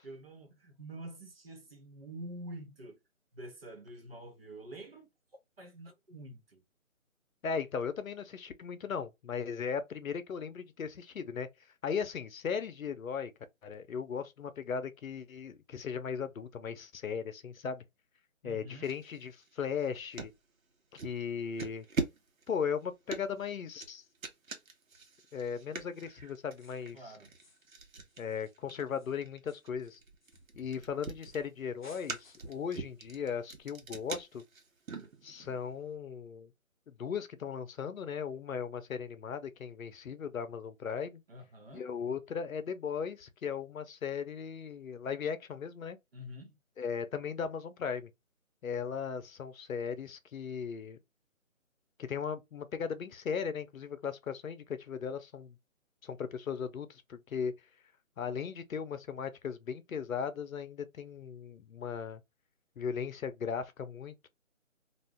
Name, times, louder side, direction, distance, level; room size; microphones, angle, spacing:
voice 1, 0.0-3.0 3.3-5.1 5.6-6.6 18.4-18.9 26.9-27.3 41.3-41.8 46.1-46.5, right 1 dB, 45° right, 0.8 m, -47 dB
voice 2, 7.4-11.5 11.8-13.3 13.6-17.8 18.4-20.3 20.9-21.9 22.5-24.0 25.3-27.0 28.2-30.0 30.6-34.4 35.2-36.5 36.9-41.2 41.7-46.0 46.8-48.1 48.6-51.0 52.0-55.6 56.0-57.6 58.2-62.2 62.8-64.3, left 6 dB, 75° left, 0.7 m, -37 dB
sound 1, 18.8-20.4 21.0-21.2 21.6-35.6, right 4 dB, 75° right, 1.0 m, -43 dB
sound 2, 26.5-27.0 27.4-27.8 28.1-30.8 31.2-31.5 31.8-32.7, left 2 dB, 35° left, 0.6 m, -62 dB
2.5 x 2.2 x 3.3 m
hypercardioid pair, 170°, 41 cm